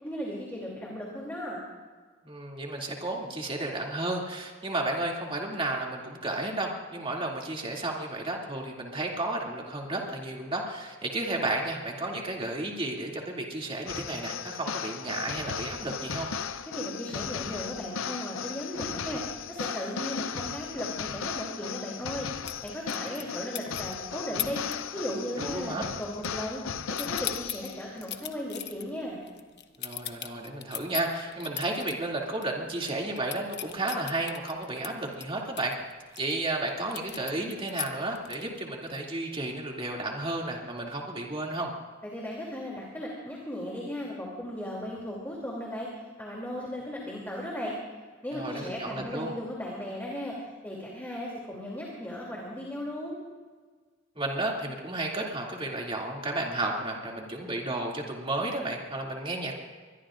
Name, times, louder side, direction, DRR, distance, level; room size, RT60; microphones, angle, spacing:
voice 1, 0.0-1.6 16.7-22.3 22.6-24.6 24.9-26.6 26.9-29.2 42.0-45.9 46.2-47.7 48.2-50.3 50.6-53.2, equal, 10° left, -4 dB, 2.9 m, -36 dB
voice 2, 2.2-16.3 25.4-25.9 29.8-35.7 36.2-41.7 48.3-49.3 54.2-59.6, right 2 dB, 30° right, -1 dB, 2.6 m, -32 dB
sound 1, 13.9-27.9, left 7 dB, 85° left, 0.6 m, -36 dB
sound 2, 22.5-23.3 23.6-23.9 24.4-24.7 25.0-25.4 25.6-26.6 26.9-31.9 32.4-32.5 32.8-36.3 36.9-38.6, left 11 dB, 55° left, 1.0 m, -37 dB
24.0 x 21.5 x 2.5 m, 1.5 s
head